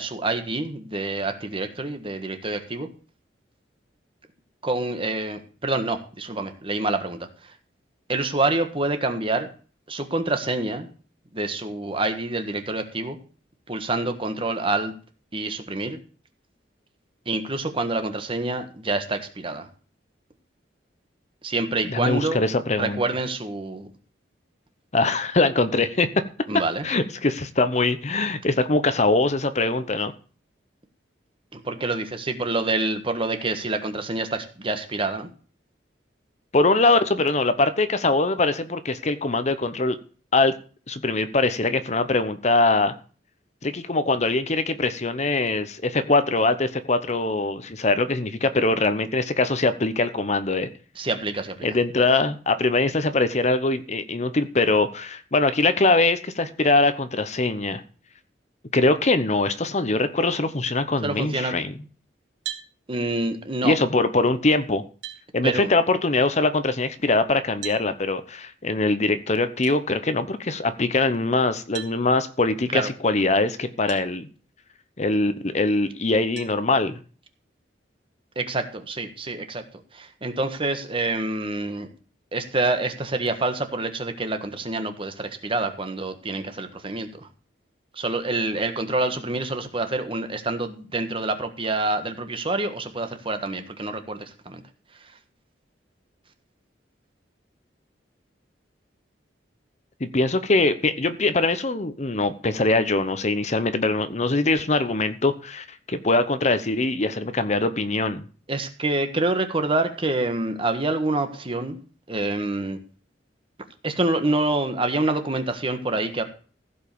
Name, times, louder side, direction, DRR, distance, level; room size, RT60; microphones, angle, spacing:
voice 1, 0.0-2.9 4.6-7.5 8.1-9.5 9.9-10.9 11.3-13.2 13.7-14.9 15.3-16.0 17.2-19.7 21.4-22.4 22.8-23.9 26.5-26.9 31.5-35.3 51.0-51.7 61.0-61.5 62.9-63.8 65.4-65.7 72.7-72.9 78.3-79.6 79.9-81.9 82.3-87.3 87.9-94.6 108.5-111.8 112.1-112.8 113.8-116.2, right 2 dB, 30° right, 7 dB, 1.5 m, -27 dB
voice 2, 21.9-23.0 24.9-26.1 26.8-30.1 36.5-40.0 40.3-40.5 40.9-42.9 43.6-50.7 51.6-57.8 58.7-61.7 63.6-64.8 65.3-74.3 75.0-77.0 100.0-108.2, left 2 dB, 40° left, 11 dB, 0.9 m, -22 dB
sound 1, 62.4-62.7 64.4-64.5 65.0-65.2 67.6-67.8 69.6-69.8 71.7-72.0 73.9-74.0 74.7-74.8 76.4-76.6, right 11 dB, 75° right, 2.8 m, -36 dB
15.5 x 5.4 x 6.9 m, 0.39 s
head